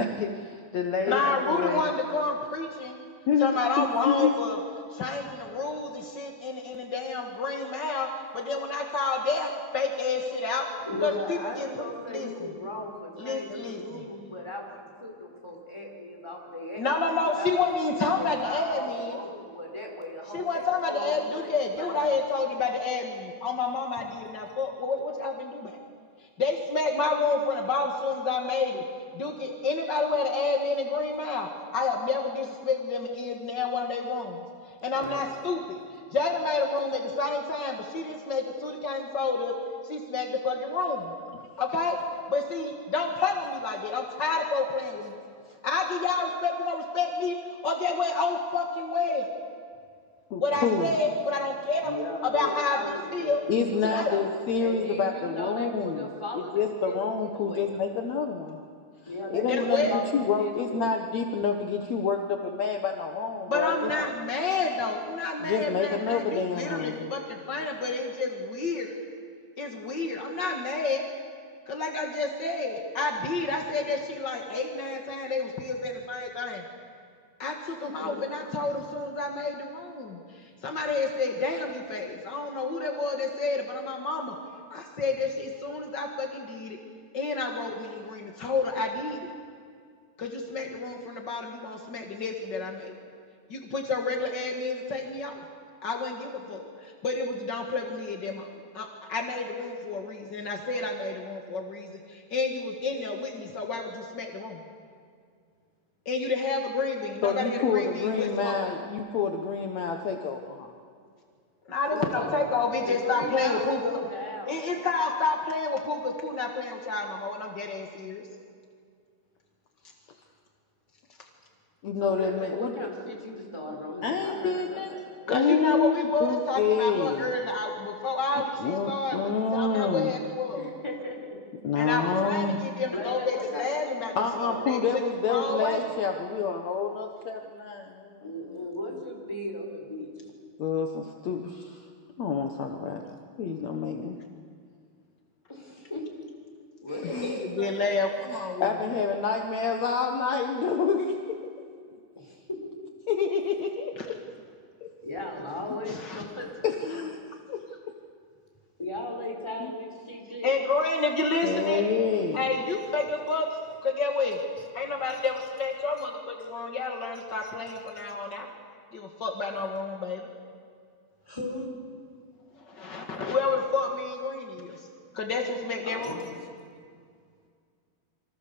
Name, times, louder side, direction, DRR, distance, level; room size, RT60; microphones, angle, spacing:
voice 1, 0.0-1.9 3.3-4.3 50.3-50.9 53.5-56.1 56.3-58.6 59.3-63.9 65.4-67.1 107.2-110.7 121.8-122.9 124.0-124.9 125.3-127.2 128.6-130.2 131.6-132.7 134.2-138.6 140.6-141.8 142.2-143.0 143.4-144.2 147.0-147.3 148.3-151.2 153.1-154.1 156.6-157.2 157.5-157.6 159.6-159.7 161.4-162.4, left 6 dB, 75° left, 3 dB, 1.6 m, -28 dB
voice 2, 1.0-3.0 3.4-4.6 4.9-10.7 11.0-12.3 13.2-14.0 16.8-19.2 20.3-25.8 26.4-28.8 29.1-34.4 34.8-35.8 36.1-39.5 39.8-41.1 41.6-42.0 42.3-45.1 45.6-47.4 47.6-49.3 50.4-51.9 52.2-53.4 53.9-54.1 59.5-59.9 63.5-68.9 69.6-71.1 71.7-76.6 77.4-84.3 84.7-86.8 87.1-89.2 90.2-92.9 93.5-95.4 95.8-104.6 106.0-108.6 111.6-113.9 114.5-118.2 125.3-130.6 131.7-134.1 134.4-134.8 135.3-135.8 147.0-148.7 155.9-156.2 160.4-161.8 162.3-164.4 164.7-168.5 168.9-170.2 172.7-174.9 175.1-176.2, left 3 dB, 60° left, 2 dB, 1.1 m, -29 dB
voice 3, 10.9-20.6 20.9-22.2 34.9-35.2 45.4-45.6 50.6-51.1 51.8-54.2 54.6-57.8 59.0-60.8 63.8-64.1 77.8-78.2 111.9-112.3 112.8-114.8 122.0-125.3 130.6-131.4 132.9-134.6 138.2-140.1 145.5-146.1 146.8-147.9 152.1-152.7 155.0-157.0 158.8-160.5 164.9-165.2 167.4-167.5 171.3-171.7 175.8-176.2, left 1 dB, 5° left, 0 dB, 3.8 m, -37 dB
27.5 x 26.0 x 6.9 m, 2.2 s
omnidirectional pair, 5.0 m